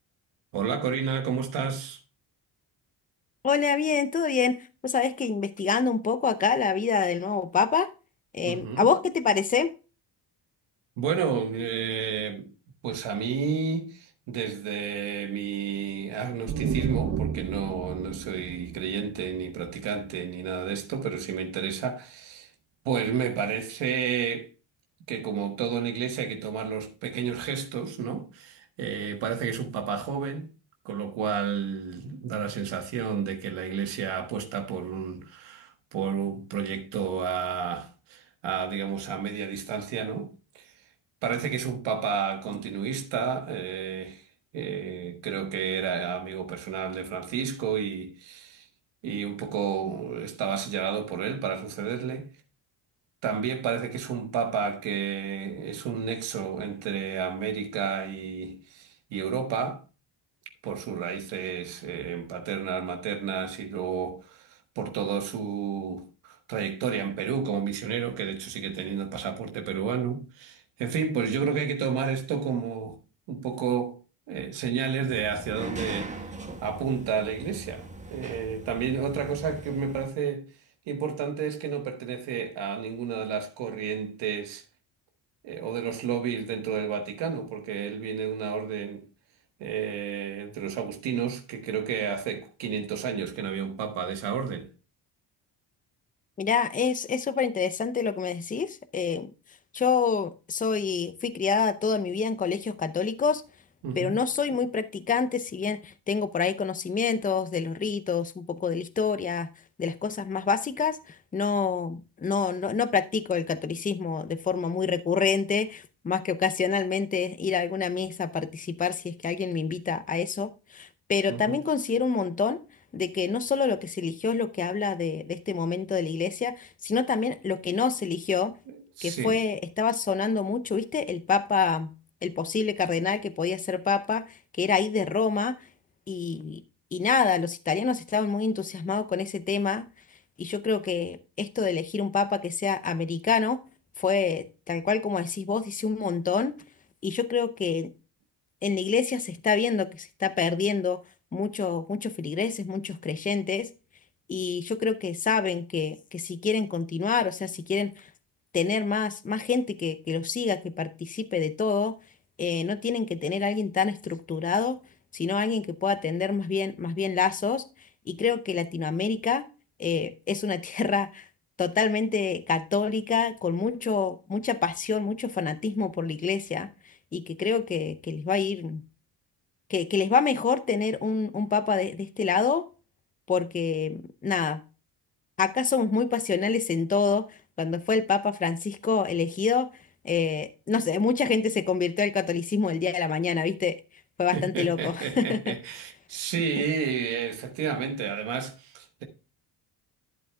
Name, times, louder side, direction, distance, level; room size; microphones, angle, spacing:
voice 1, 0.5-2.0 8.4-8.9 11.0-12.5 12.8-22.5 22.8-24.5 25.1-30.5 30.8-40.7 41.2-44.3 44.5-48.7 49.0-52.3 53.2-59.8 60.6-73.0 73.3-74.0 74.3-76.3 76.6-80.5 80.9-84.6 85.4-89.0 89.6-94.7 103.8-104.2 121.3-121.6 128.7-129.4 194.3-199.0, right 7 dB, 90° right, 1.4 m, -31 dB
voice 2, 3.4-7.9 8.3-9.7 96.4-99.3 99.7-103.4 104.0-109.5 109.8-122.6 122.9-128.5 129.0-131.9 132.2-135.6 136.1-136.6 136.9-139.9 140.4-143.6 144.0-146.6 147.0-147.9 148.6-151.0 151.3-153.7 154.3-158.1 158.5-162.0 162.4-164.8 165.1-167.6 168.1-169.5 169.8-171.3 171.6-178.8 179.7-182.6 183.3-184.6 185.4-187.3 187.6-189.7 190.0-193.8 194.2-195.5, left 5 dB, 20° left, 0.6 m, -27 dB
sound 1, 16.5-20.1, right 8 dB, 40° right, 0.6 m, -32 dB
sound 2, 75.1-80.1, right 2 dB, 15° right, 1.3 m, -40 dB
11.5 x 8.1 x 2.3 m
cardioid pair, 115°, 42 cm